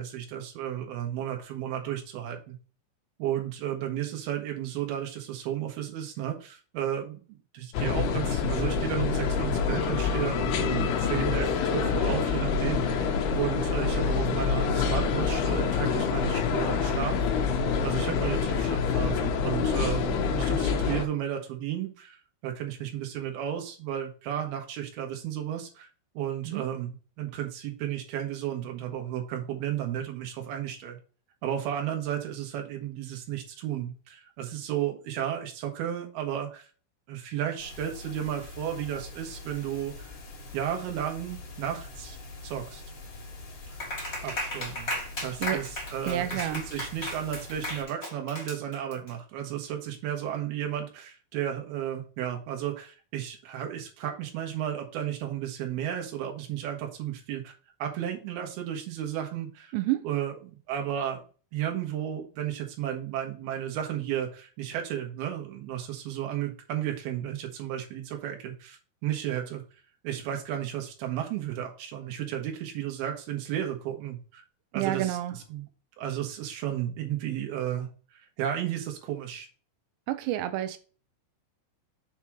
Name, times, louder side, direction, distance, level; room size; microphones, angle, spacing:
voice 1, 0.0-2.6 3.2-17.3 17.8-25.9 26.1-31.0 31.4-36.7 37.1-40.1 40.5-42.2 42.4-42.8 44.2-44.9 45.2-57.5 57.8-59.7 60.0-61.2 61.5-69.6 70.0-74.4 74.7-75.7 76.0-77.9 78.4-79.5, right 10 dB, 70° right, 2.7 m, -33 dB
sound 1, 7.7-21.0, left 6 dB, 75° left, 2.4 m, -26 dB
sound 2, 37.6-47.8, left 3 dB, 50° left, 2.0 m, -44 dB
Clapping, 43.8-49.1, left 1 dB, 25° left, 1.7 m, -35 dB
voice 2, 46.0-46.7 59.7-60.1 74.7-75.4 80.1-80.8, right 13 dB, 90° right, 2.5 m, -29 dB
7.2 x 4.2 x 4.5 m
omnidirectional pair, 5.7 m